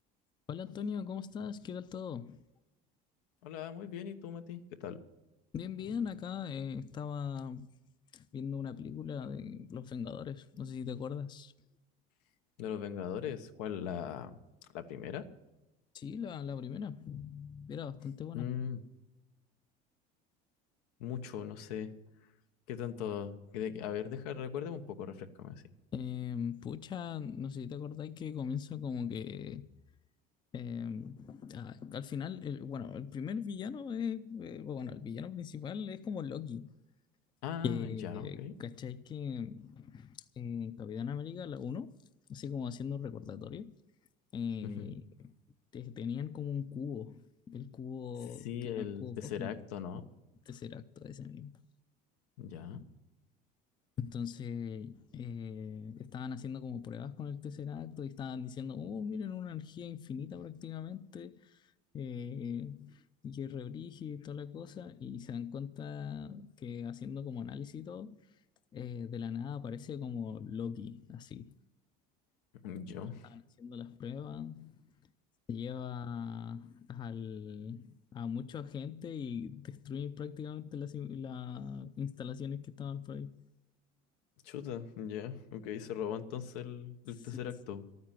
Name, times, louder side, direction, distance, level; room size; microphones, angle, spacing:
voice 1, 0.5-2.4 5.5-7.7 8.1-11.5 15.9-18.6 25.9-29.7 30.5-36.7 37.6-41.9 42.3-43.7 44.3-45.3 45.7-49.6 50.5-51.6 54.0-68.2 68.7-71.6 73.2-74.8 75.5-83.4 87.3-87.5, left 7 dB, 25° left, 0.4 m, -40 dB
voice 2, 3.4-5.0 12.6-14.4 14.7-15.3 18.3-18.8 21.0-21.9 22.7-25.6 37.4-38.5 44.8-44.9 48.4-50.0 52.4-52.8 72.6-73.3 84.4-87.8, left 8 dB, 85° left, 1.1 m, -39 dB
12.5 x 9.5 x 7.5 m
cardioid pair, 135°, 20 cm